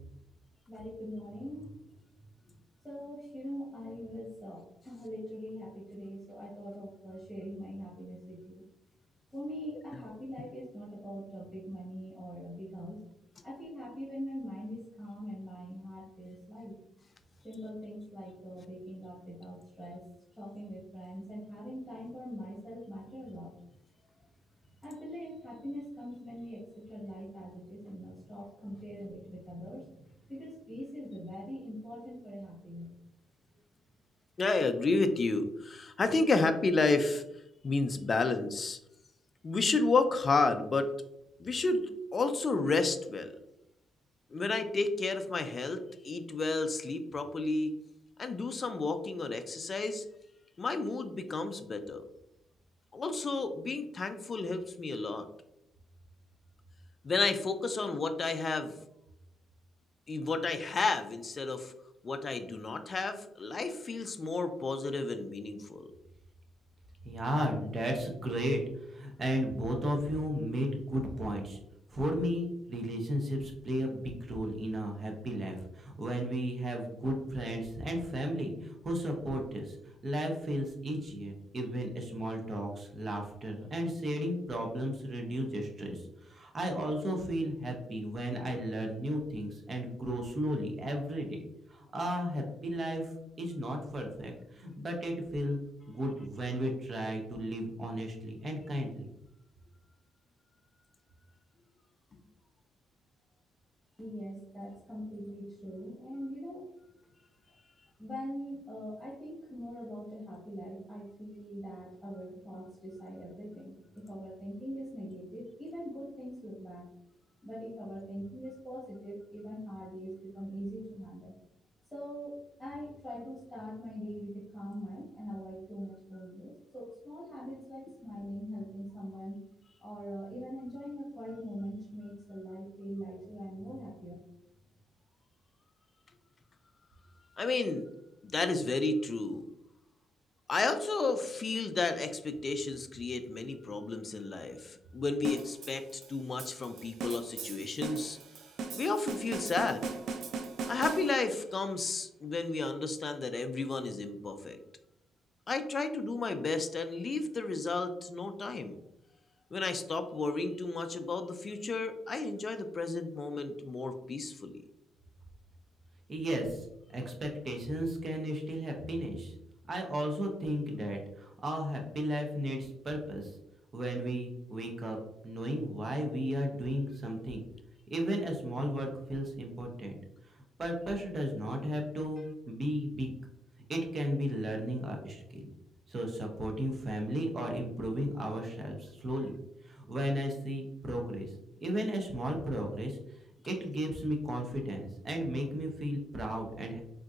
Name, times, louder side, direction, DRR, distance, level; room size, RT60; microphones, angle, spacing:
voice 1, 0.7-2.0 2.8-8.6 9.3-13.0 13.4-16.8 17.4-20.0 20.4-23.6 24.8-32.9 104.0-106.7 108.0-116.9 117.4-121.3 121.9-129.4 129.8-134.2, equal, 5° left, -7 dB, 1.4 m, -43 dB
voice 2, 34.4-37.2 37.6-38.8 39.4-40.9 41.4-43.3 44.3-47.7 48.2-50.0 50.6-52.0 52.9-55.3 57.0-58.7 60.1-61.7 62.0-65.9 137.4-137.8 138.2-139.4 140.5-148.2 148.7-149.9 150.7-154.6 155.5-158.8 159.5-164.6, left 3 dB, 40° left, 8 dB, 0.4 m, -32 dB
voice 3, 67.0-68.6 68.9-71.6 71.9-91.4 91.7-93.1 93.4-95.6 95.9-99.1 166.1-166.7 166.9-169.3 169.7-173.3 173.7-175.0 175.2-177.4 177.9-180.0 180.3-183.1 183.7-185.2 185.9-189.3 189.7-191.3 191.6-193.0 193.5-196.8, equal, 40° right, 2 dB, 0.7 m, -34 dB
sound 1, 145.2-151.5, right 4 dB, 70° right, 0.4 m, -39 dB
3.7 x 2.6 x 2.4 m, 0.84 s
cardioid pair, 90°, 0 cm